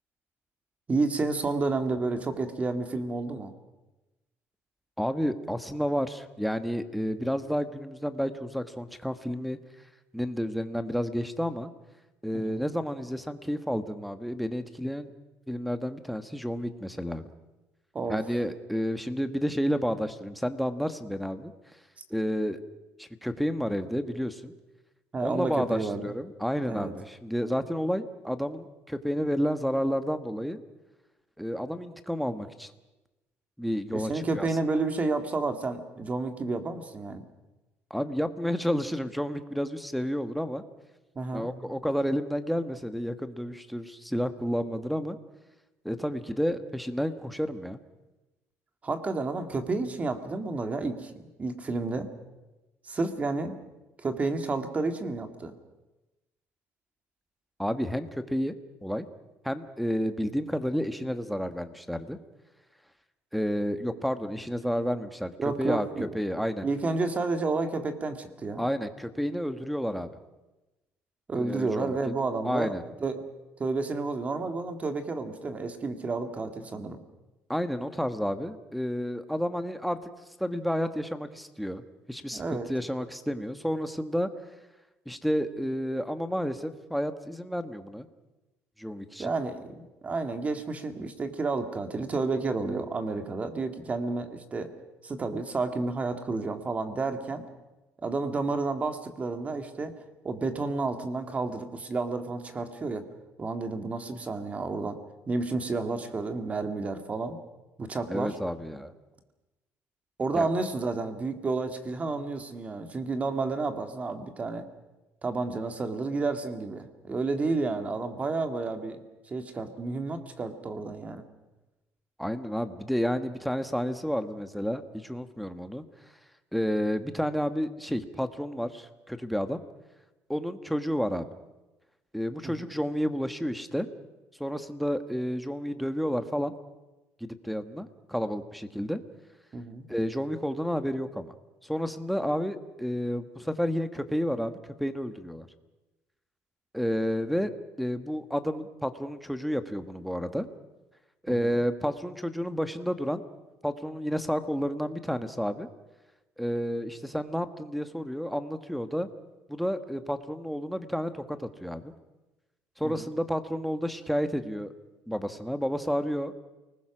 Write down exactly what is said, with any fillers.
Yiğit seni son dönemde böyle çok etkileyen bir film oldu mu? Abi aslında var. Yani e, biraz daha günümüzden belki uzak son çıkan filminin de üzerinden biraz geçti ama e, Hı hı. ne zaman izlesem keyif aldığım abi. Beni etkileyen filmlerden bir tanesi John Wick mesela abi. Yani Of. e, şimdi bir de şeyle bağdaştırayım. Sen de anlarsın beni abi. E, Şimdi köpeğim var evde biliyorsun. He, Onunla onda köpeği vardı. bağdaştırıyorum. Aynen abi. Evet. Şimdi zaten olay adamın köpeğine verilen zararlardan dolayı e, adam intikam almak için bir E yola senin çıkıyor köpeğine aslında. böyle bir şey yapsalar sen John Wick gibi yapar mısın yani? Abi yapmaya çalışırım. John Wick biraz üst seviye olur ama ya o, Aha. o kadar elimden gelmese de yakın dövüştür, silah kullanmadır ama e, tabii ki de peşinden koşarım ya. Hakikaten adam köpeği için yaptı değil mi bunları ya ilk ilk filmde? Sırf yani köpeğini çaldıkları için mi yaptı? Abi hem köpeği olay hem e, bildiğim kadarıyla eşine de zarar vermişlerdi. E, Yok pardon, eşine zarar vermemişlerdi. Yok Köpeği abi, yok. köpeği aynen. İlk önce sadece olay köpekten çıktı ya. Aynen köpeğini öldürüyorlar abi. E, John Öldürüyorlar ve bu Wick'in adam da aynen. tö- tövbesini bozuyor. Normal bu adam tövbekar olmuş değil mi? Eski bir kiralık katil sanırım. Aynen o tarz abi. Ee, adam hani artık stabil bir hayat yaşamak istiyor. Hiçbir sıkıntı Evet. yaşamak istemiyor. Sonrasında işte e, ama maalesef hayat izin vermiyor buna John Wick için. Yani aynen geçmişin işte kiralık katili tövbekar oluyor Amerika'da. Diyor ki kendime işte stabil, sakin bir hayat kuracağım falan derken adamı damarına bastıklarında işte o betonun altından kaldırıp o silahları falan çıkartıyor ya. Ulan dedim bu nasıl bir sahne ya oradan. Ne biçim silahlar çıkarıyor, mermiler falan, Evet bıçaklar. abi ya. Orada Ya anlıyorsun zaten büyük bir olay çıkacağını anlıyorsun yani. Çünkü normalde ne yaparsın abi bir tane tabancana sarılır gidersin gibi. Öyle değil yani. Adam baya baya bir şey çıkarttı. Mühimmat çıkarttı oradan yani. aynen abi. Bir de yani bir tane sahnesi vardı mesela. Hiç unutmuyorum onu. Ee, bir tane abi şey patron var. Kötü bir adam. Onun çocuğu var abi. E, bu Hı hı. çocuk John Wick'e bulaşıyor işte. Sonrasında e, John Wick'i dövüyorlar falan. Gidip de yanına kalabalık bir şekilde. Hı hı. E, John Wick olduğundan haberi yok ama. Sonrasında abi e, bu sefer yine köpeği var abi. Köpeğini öldürüyorlar. E, Ve e, bu adamın patronun çocuğu yapıyor bunu bu arada. Hı hı. E, patronun çocuğunun başında duran patronun yine sağ kollarından bir tanesi abi. E, işte sen ne yaptın diye soruyor. Anlatıyor o da. Bu da e, patronun oğluna bir tane tokat atıyor abi. Hı hı. Sonrasında patronun oğlu da şikayet ediyor babasına. Babası arıyor.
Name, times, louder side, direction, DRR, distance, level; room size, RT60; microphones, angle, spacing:
voice 1, 0.9-3.5 12.3-12.6 17.9-18.2 25.1-26.1 26.7-26.9 33.9-37.2 41.2-41.5 48.8-51.1 51.4-52.1 52.8-53.6 54.0-55.5 65.4-66.1 66.6-68.6 71.3-72.7 73.0-73.2 73.6-77.0 82.3-82.7 89.2-94.7 95.0-97.5 98.0-100.0 100.2-103.0 103.4-105.0 105.3-107.4 107.8-108.4 110.2-114.7 115.2-119.0 119.3-121.2 132.4-132.7 139.5-139.9 151.3-151.6 162.8-163.1, right 3 dB, 30° right, 7 dB, 2.2 m, -31 dB
voice 2, 5.0-9.6 10.1-11.7 12.2-15.1 15.5-17.3 18.1-21.5 22.1-22.6 23.0-24.5 25.2-30.6 31.4-32.7 33.6-34.5 37.9-40.6 41.3-45.2 45.8-47.8 57.6-58.5 58.8-59.0 59.4-62.2 63.3-65.9 66.1-66.6 68.6-70.1 71.4-72.2 72.4-72.8 77.5-80.1 80.4-81.8 82.1-84.3 85.0-88.1 88.8-89.3 108.1-108.9 110.3-110.5 122.2-125.8 126.5-129.6 130.3-131.3 132.1-133.9 134.4-136.5 137.2-139.0 139.9-141.3 141.6-145.5 146.7-147.5 147.8-150.4 151.2-153.2 153.6-155.7 156.4-159.1 159.5-161.9 162.8-164.7 165.1-166.4, equal, ahead, 9 dB, 1.4 m, -30 dB
29.0 x 20.0 x 6.2 m, 1.0 s
cardioid pair, 125°, 5 cm